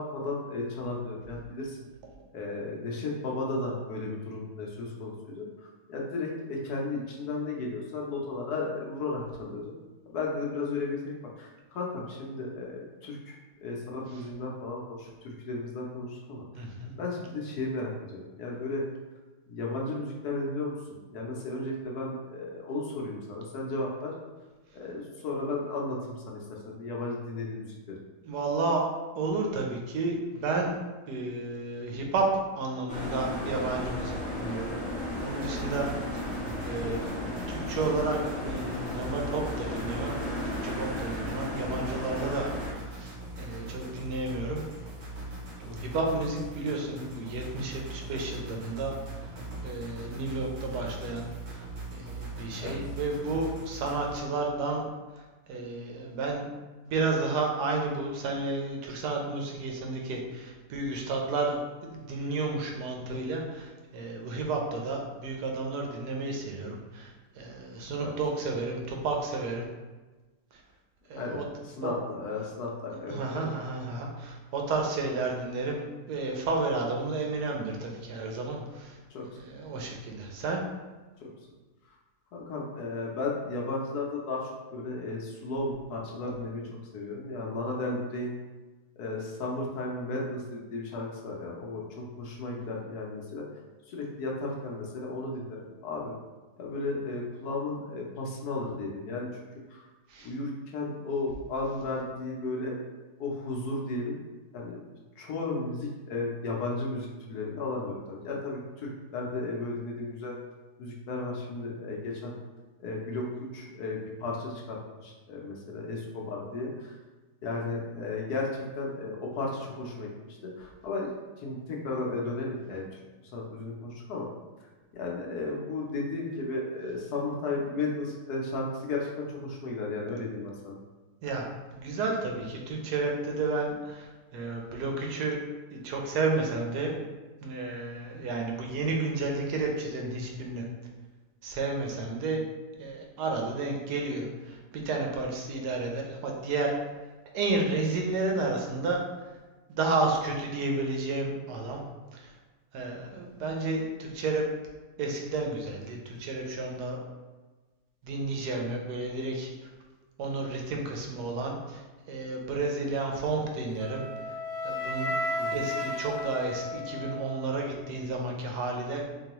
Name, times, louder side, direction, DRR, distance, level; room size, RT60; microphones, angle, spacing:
voice 1, 0.0-1.8 2.3-9.7 10.1-16.7 17.0-18.8 19.5-20.8 21.1-24.1 24.7-28.0 36.9-37.2 45.7-46.0 52.6-52.8 68.0-68.1 71.2-73.5 79.1-79.3 81.2-81.3 82.3-88.4 89.0-93.4 93.9-96.1 96.6-99.3 99.7-99.9 100.2-102.8 103.2-104.2 104.5-104.8 105.2-110.3 110.8-112.3 112.8-117.0 117.4-121.1 121.4-123.0 123.3-124.3 124.6-130.8 165.4-165.7, left 2 dB, 70° left, -2 dB, 1.2 m, -34 dB
voice 2, 16.5-16.9 28.2-28.8 29.1-30.8 31.1-32.3 32.6-34.8 35.2-36.2 36.6-37.0 37.5-38.2 38.4-40.2 40.4-42.5 42.9-44.6 45.7-48.9 49.3-49.4 49.6-51.7 51.9-54.8 55.5-56.5 56.9-69.7 71.1-71.4 71.8-71.9 72.9-79.0 79.4-80.6 100.1-100.3 131.2-135.4 135.7-136.9 137.4-140.6 141.4-142.4 142.8-146.8 147.3-149.0 149.7-151.8 152.1-152.3 152.7-154.4 155.0-157.0 158.0-159.5 160.2-164.1 164.6-165.1 165.5-169.0, right 3 dB, 75° right, 1 dB, 1.2 m, -31 dB
sound 1, 32.9-42.7, left 1 dB, 10° left, 0.5 m, -34 dB
sound 2, 35.4-54.2, right 2 dB, 50° right, 1.0 m, -41 dB
Wind instrument woodwind instrument, 163.8-167.8, left 1 dB, 45° left, 1.1 m, -34 dB
3.9 x 3.0 x 2.9 m, 1.2 s
omnidirectional pair, 1.8 m